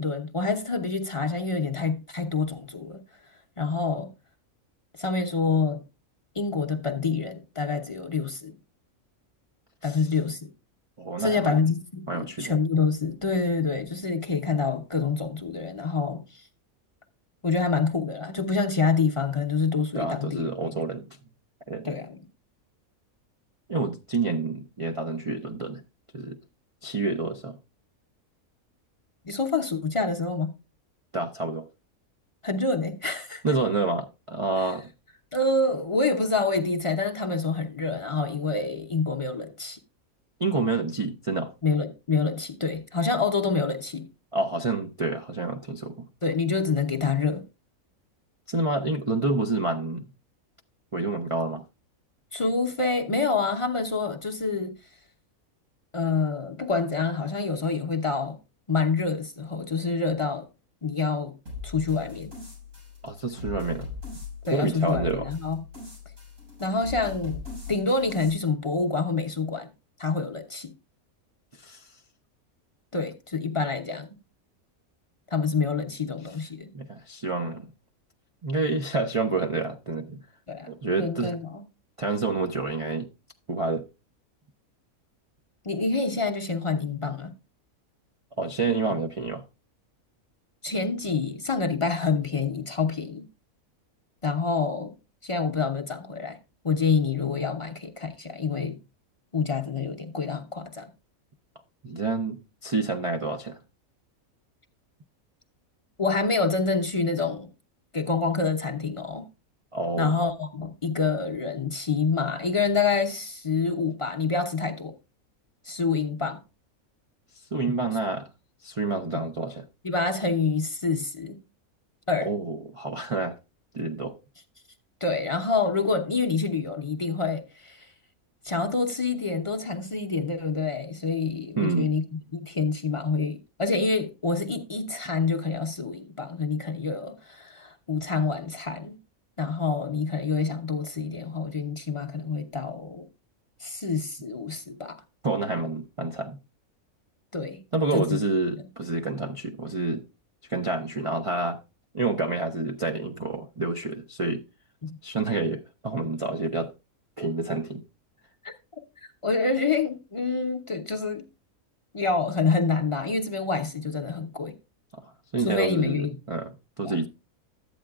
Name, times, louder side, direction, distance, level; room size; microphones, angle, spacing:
voice 1, 0.0-3.0 3.6-4.1 5.0-5.8 6.3-8.6 9.8-10.4 11.2-16.5 17.4-20.4 21.8-22.3 29.2-30.5 32.4-33.4 34.6-34.7 35.3-39.8 41.6-44.1 46.2-47.5 52.3-54.8 55.9-58.4 58.7-60.5 60.8-61.4 61.6-62.3 64.4-65.6 66.6-67.4 67.7-69.7 70.0-70.7 72.9-74.1 75.3-76.7 80.5-81.6 85.6-87.3 90.6-93.3 94.2-94.9 95.2-96.4 96.6-98.8 99.3-100.9 106.0-107.5 107.9-109.3 110.0-114.9 115.6-116.4 119.1-119.2 119.8-121.4 122.1-122.3 125.0-127.9 128.4-132.0 132.3-139.0 139.4-143.1 143.6-145.0 147.3-147.6 147.9-148.2 154.8-154.9 158.4-158.6 159.0-161.3 161.9-164.6 165.4-166.1 166.8-167.0, left 4 dB, 35° left, 0.5 m, -27 dB
voice 2, 11.0-11.6 12.1-12.5 19.9-21.1 21.7-21.9 23.7-25.8 26.1-26.4 26.8-27.6 31.1-31.7 33.4-34.9 40.4-41.5 44.3-46.1 48.5-50.1 50.9-51.6 63.0-63.9 64.5-65.3 71.6-71.9 76.7-77.7 78.4-80.2 80.7-81.3 82.0-83.1 83.5-83.8 88.4-89.4 101.8-103.6 109.7-110.2 117.5-118.3 118.6-119.6 122.2-123.4 123.7-124.2 131.6-131.9 145.2-146.4 147.7-150.0 150.5-151.6 151.9-154.4 155.0-156.7 157.2-157.8 164.9-165.0 165.3-167.1, right 3 dB, 60° right, 0.3 m, -28 dB
sound 1, 61.5-68.3, left 4 dB, 85° right, 6.1 m, -40 dB
12.0 x 8.6 x 2.3 m
omnidirectional pair, 1.5 m